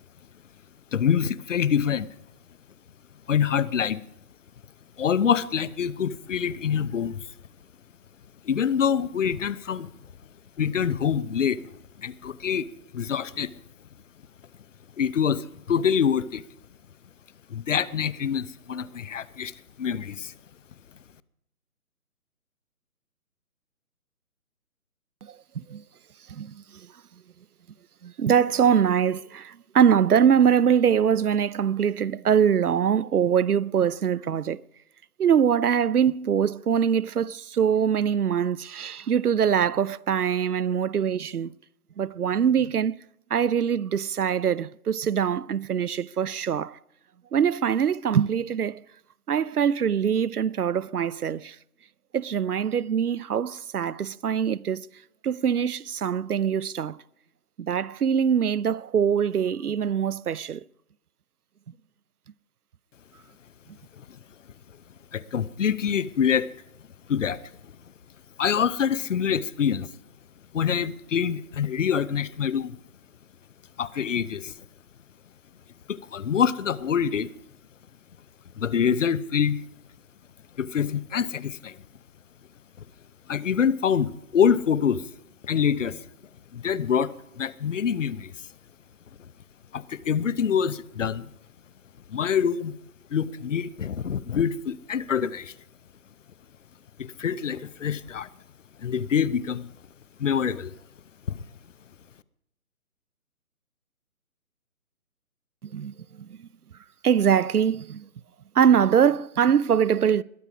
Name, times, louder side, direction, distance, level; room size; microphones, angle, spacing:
voice 1, 0.9-2.1 3.3-4.0 5.0-7.3 8.4-9.9 10.6-11.6 12.0-12.7 12.9-13.5 15.0-16.4 17.5-19.5 19.8-20.3 64.0-64.2 65.1-66.5 67.1-67.4 68.4-69.9 70.5-72.8 73.8-74.5 75.9-77.3 78.6-79.6 80.6-81.8 83.3-85.1 85.4-86.0 86.5-88.5 89.7-91.3 92.1-92.7 93.1-95.5 97.0-98.3 98.8-99.7 100.2-100.7 101.3-101.4, left 7 dB, 55° left, 0.9 m, -25 dB
voice 2, 25.2-25.8 26.3-26.6 28.0-34.6 35.2-41.5 42.0-42.9 43.3-46.8 47.3-48.8 49.3-51.6 52.1-54.9 55.2-57.0 57.6-60.6 105.6-106.3 107.0-108.1 108.5-110.2, right 8 dB, 90° right, 0.7 m, -23 dB
21.0 x 13.0 x 5.0 m
figure-of-eight pair, 150°, 44 cm